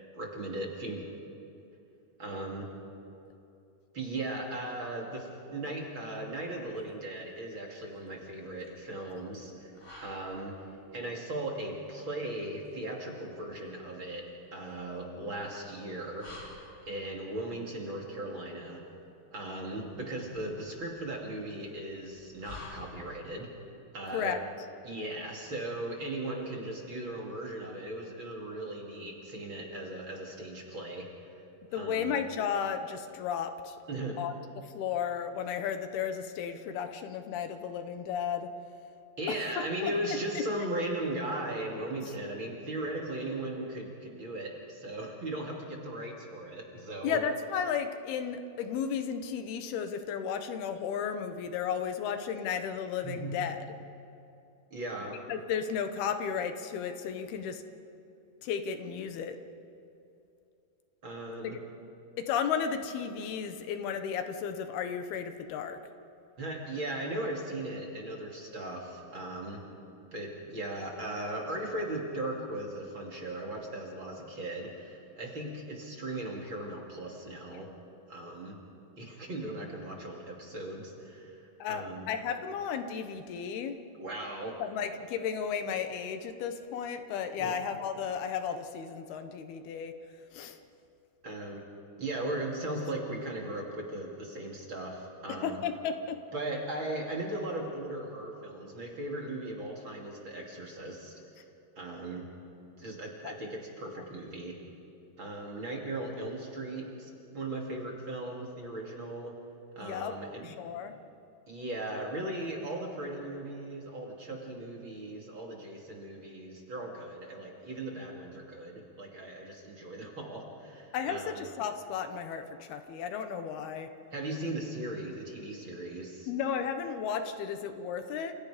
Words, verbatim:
recommended film. Um, but yeah, uh, the Night uh, Night of the Living Dead is actually one of my favorite films. Um, and I saw a play theatrical version of it uh, last year in Wilmington, North Carolina, um, because the, the script for that movie is not copyrighted. Uh, Correct. Yeah, so anyone can just do their own version of it. It was it was really neat seeing it as a as a stage play. The um, way my jaw just dropped onto the floor when I heard that there was a stage production of Night of the Living Dead. Yeah, I mean, it was just some random guy in Wilmington. I mean, theoretically, anyone could, could do it, so you don't have to get the rights for it. So yeah, that's why, like, in like movies and T V shows, if they're watching a horror movie, they're always watching Night of the Living Dead. Yeah. Because there's no copyrights to it, so you can just take it and use it. Um, like, it's on one of the T Vs in one of the episodes of Are You Afraid of the Dark? Yeah, I know I've seen it in other stuff. Um, but yeah, uh, Are You Afraid of the Dark was a fun show. I watched that a lot as a kid. I think it's streaming on Paramount Plus now. Um, you can go back and watch all the episodes. Um, um, I have them all on D V D. Wow. I'm like giving away my age at this point, but yeah, I have all the I have all the seasons on D V D. Um, yeah, or it sounds like we kind of grew up with the, the same stuff. Um, but I, I did a lot of older horror films. My favorite movie of all time is The Exorcist. Um, just I, I think it's a perfect movie. Um, Nightmare on Elm Street, one of my favorite films, the original. Um, yep, and, sure. Yeah, really, all the Freddy movies, all the Chucky movies, all the Jason movies, they're all good. I like, even the bad ones are good. Like, I, I just enjoy them all. I have um, such a soft spot in my heart for Chucky. I don't know why. Have you seen the series, the T V series? No, I haven't watched it. Is it worth it?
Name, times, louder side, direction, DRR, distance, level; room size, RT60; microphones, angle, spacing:
voice 1, 0.1-1.1 2.2-2.7 3.9-9.7 10.0-10.5 10.9-16.6 16.9-18.8 19.3-23.5 23.9-24.3 24.8-31.1 31.7-32.1 33.9-34.2 39.2-47.2 53.0-53.4 54.7-55.2 61.0-61.6 66.4-69.6 70.1-77.7 78.1-78.6 79.0-82.1 84.0-84.6 87.4-87.6 91.2-91.6 92.0-95.6 96.3-101.2 101.8-102.3 102.8-104.5 105.2-109.3 109.7-110.5 111.5-121.4 124.1-126.3, right 1 dB, 35° right, -1 dB, 3.0 m, -38 dB
sound 1, 6.4-23.4, left 2 dB, 20° left, 4.8 m, -53 dB
voice 2, 31.7-33.8 34.2-34.3 34.7-38.5 39.6-39.9 47.0-53.6 55.3-57.6 58.4-59.4 61.4-61.6 62.2-65.8 81.6-83.7 84.6-89.9 90.3-90.6 95.4-96.2 103.2-103.3 109.8-110.2 110.4-110.9 120.9-123.9 126.3-128.4, left 7 dB, 85° left, 8 dB, 3.2 m, -34 dB
29.5 x 28.0 x 5.1 m, 2.7 s
omnidirectional pair, 4.4 m